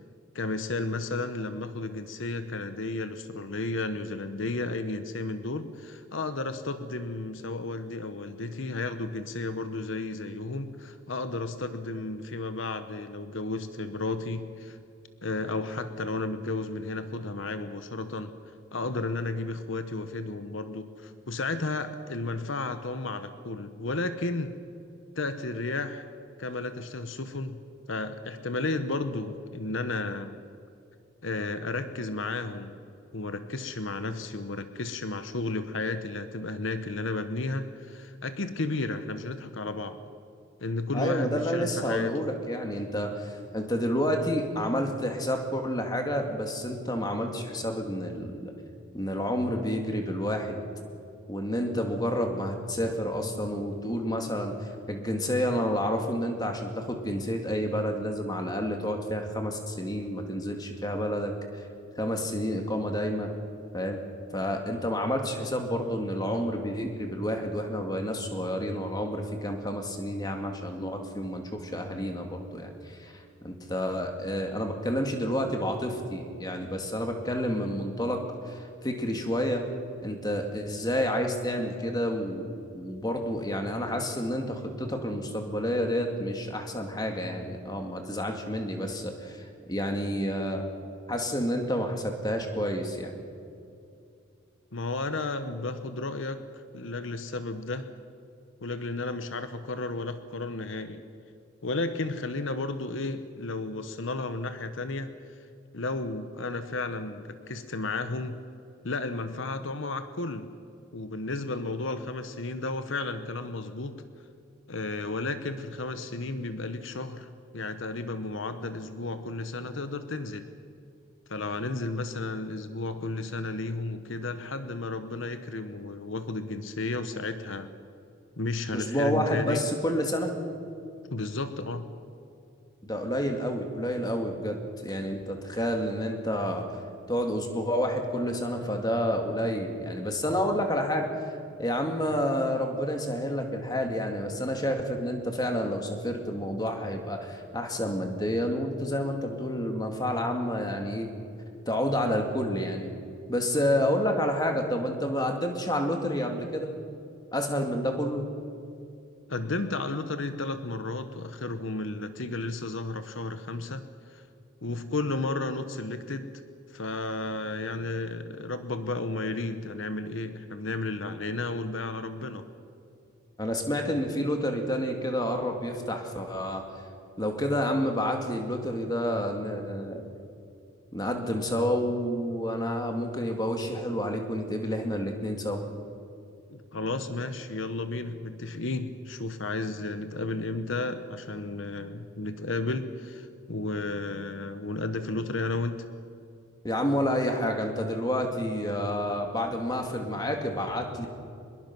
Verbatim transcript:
كمثال مثلا لما اخد الجنسية الكندية الأسترالية نيوزيلندية أي جنسية من دول، أقدر أستخدم سواء والدي أو والدتي هياخدوا الجنسية برضو زي زيهم. أقدر أستخدم فيما بعد لو اتجوزت مراتي، آه، أو حتى لو أنا متجوز من هنا أخدها معايا مباشرة. أقدر إن أنا أجيب إخواتي وأفيدهم برضو، وساعتها المنفعة تعم على الكل. ولكن تأتي الرياح كما لا تشتهي السفن، فاحتمالية برضو إن أنا آه، أركز معاهم ومركزش مع نفسي ومركزش مع شغلي وحياتي اللي هتبقى هناك اللي أنا ببنيها أكيد كبيرة. إحنا مش هنضحك على بعض إن كل ايوه، ما واحد ده اللي انا بيشتغل في لسه هقوله حياته. لك. يعني انت انت دلوقتي عملت حساب كل حاجه، بس انت ما عملتش حساب ان ال... ان العمر بيجري بالواحد، وان انت مجرد ما هتسافر اصلا وتقول مثلا الجنسيه. انا اللي اعرفه ان انت عشان تاخد جنسيه اي بلد لازم على الاقل تقعد فيها خمس سنين، ما تنزلش فيها بلدك، خمس سنين اقامه دايمه. فاهم؟ فانت ما عملتش حساب برضه ان العمر بيجري بالواحد، واحنا ما بقيناش صغيرين، والعمر فيه كام خمس سنين يا عم عشان نقعد فيهم ما نشوفش اهالينا برضه يعني. انت آه، انا بتكلمش دلوقتي بعاطفتي يعني، بس انا بتكلم من منطلق فكري شوية. انت ازاي عايز تعمل كده؟ و- وبرضه يعني انا حاسس ان انت خطتك المستقبلية ديت مش احسن حاجة يعني. اه، ما تزعلش مني، بس يعني آه، حاسس ان انت ما حسبتهاش كويس يعني. ما هو أنا باخد رأيك لأجل السبب ده، ولأجل إن أنا مش عارف أقرر ولا أخد قرار نهائي. ولكن خلينا برضو إيه لو بصينا لها من ناحية تانية، لو أنا فعلا ركزت معاهم لا المنفعة تعم على الكل. وبالنسبة لموضوع الخمس سنين ده هو فعلا كلام مظبوط. آه، ولكن في الخمس سنين بيبقى ليك شهر، يعني تقريبا بمعدل أسبوع كل سنة تقدر تنزل. فلو هننزل مثلا أسبوع كل سنة ليهم وكده لحد ما ربنا يكرم و- واخد الجنسية، وساعتها مش اسبوع هنتحرم واحد بس تاني. كل سنة؟ بالظبط اه. ده قليل قوي، قليل قوي بجد يعني. انت تخيل ان انت تقعد اسبوع واحد كل سنة، فده قليل يعني. بس انا اقول لك على حاجة يا عم، ربنا يسهل لك الحال يعني. بس انا شايف ان انت فعلا لو سافرت الموضوع هيبقى احسن ماديا، وانت زي ما انت بتقول المنفعة العامة يعني ايه، تعود على الكل يعني. بس اقول لك على حاجة، طب انت ما قدمتش على اللوتري قبل كده؟ اسهل من ده كله. قدمت على اللوتري ثلاث مرات، وآخرهم النتيجة اللي لسه ظاهرة في شهر خمسة، وفي كل مرة نوت سيلكتد. فيعني ربك بقى وما يريد، هنعمل ايه؟ احنا بنعمل اللي علينا والباقي على ربنا. انا سمعت ان في لوتري تاني كده قرب يفتح، فلو كده يا عم ابعت لي اللوتري ده ن- نقدم سوا، وانا ممكن يبقى وشي حلو عليك ونتقابل احنا الاتنين سوا. خلاص ماشي، يلا بينا متفقين. شوف عايز نتقابل امتى عشان آه، نتقابل و... ونقدم في اللوتري انا وانت. يا عم ولا اي حاجة، انت دلوقتي آه، بعد ما اقفل معاك ابعت لي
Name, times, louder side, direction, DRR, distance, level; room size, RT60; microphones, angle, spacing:
voice 1, 0.3-14.8 15.2-18.4 18.7-24.6 25.2-26.1 26.4-27.6 27.9-30.3 31.2-32.8 33.1-40.0 40.6-42.2 94.7-97.9 98.6-101.0 101.6-105.4 105.7-108.4 108.8-110.5 110.9-114.0 114.7-120.5 121.3-127.7 128.4-129.6 131.1-131.9 159.3-164.2 164.6-166.3 166.7-172.5 186.5-195.8, left 3 dB, 70° left, 10 dB, 1.0 m, -33 dB
voice 2, 40.9-48.5 48.9-50.6 51.3-61.3 62.0-63.3 63.7-64.0 64.3-79.6 80.0-90.7 91.1-93.1 128.7-130.3 132.8-136.7 137.1-141.1 141.6-151.1 151.7-152.9 153.3-156.7 157.3-158.3 173.4-176.6 177.2-180.1 180.9-185.6 196.6-201.1, equal, 20° left, 4 dB, 2.2 m, -29 dB
24.0 x 21.5 x 6.1 m, 2.5 s
head